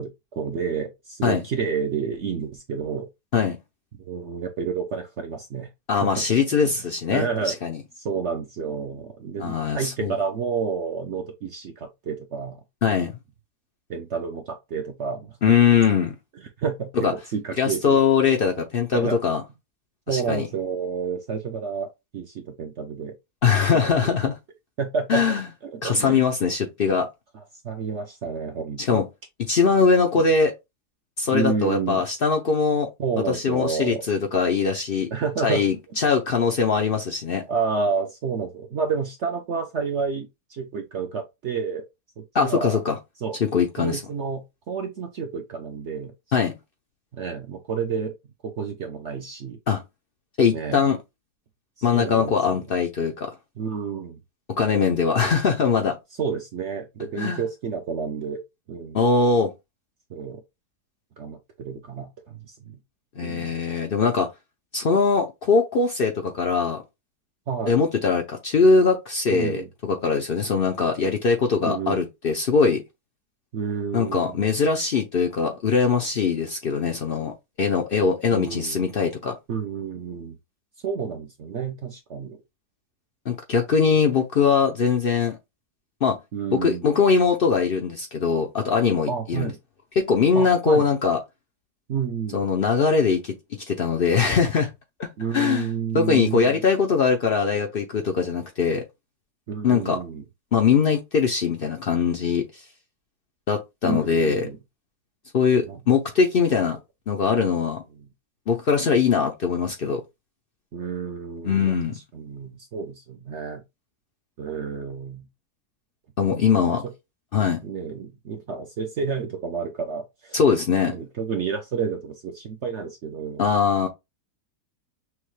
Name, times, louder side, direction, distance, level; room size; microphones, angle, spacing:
voice 1, 0.0-3.1 4.0-5.7 6.0-6.2 6.6-6.7 7.1-7.6 8.0-12.6 13.9-15.4 16.6-16.9 17.3-18.0 18.9-19.2 20.1-23.1 23.7-24.1 24.8-25.2 25.6-26.2 27.3-29.0 31.3-32.0 33.0-34.0 35.1-35.6 37.5-41.9 42.2-42.8 43.2-43.4 43.8-46.4 47.1-48.1 48.4-49.6 50.5-50.9 51.8-52.6 53.6-54.2 56.2-58.4 58.7-59.0 60.1-60.4 61.2-62.8 63.2-63.5 67.5-67.8 69.3-69.7 71.6-72.0 73.5-74.4 78.3-78.9 79.5-80.4 80.8-82.4 86.3-86.9 89.1-89.6 90.3-90.9 91.9-92.4 95.2-96.6 99.5-100.2 103.8-104.6 105.6-105.8 110.7-113.6 114.4-115.3 116.3-116.7 117.6-120.4 120.8-123.5, right 6 dB, 60° right, 0.7 m, -30 dB
voice 2, 5.9-7.8 9.4-10.1 12.8-13.1 15.4-16.1 17.0-17.1 17.6-19.4 20.1-20.5 23.4-24.3 25.1-25.5 25.8-27.1 28.8-29.1 29.5-30.5 31.2-32.9 33.3-35.1 35.4-37.5 42.3-43.0 43.4-44.0 46.3-46.5 49.7-49.8 50.4-51.0 51.8-53.3 54.6-56.0 57.2-57.4 58.9-59.5 63.2-64.3 64.7-66.8 67.7-72.8 73.9-79.4 83.3-85.4 86.0-86.2 86.5-89.5 90.0-91.2 92.3-94.7 95.0-95.1 95.3-95.7 95.9-98.8 99.6-100.0 100.5-102.4 103.5-104.5 105.3-106.8 107.1-107.8 108.5-110.0 111.4-112.0 116.2-116.8 117.3-117.6 120.3-121.0 123.4-123.9, left 5 dB, 70° left, 0.5 m, -21 dB
6.2 x 2.2 x 3.1 m
omnidirectional pair, 1.8 m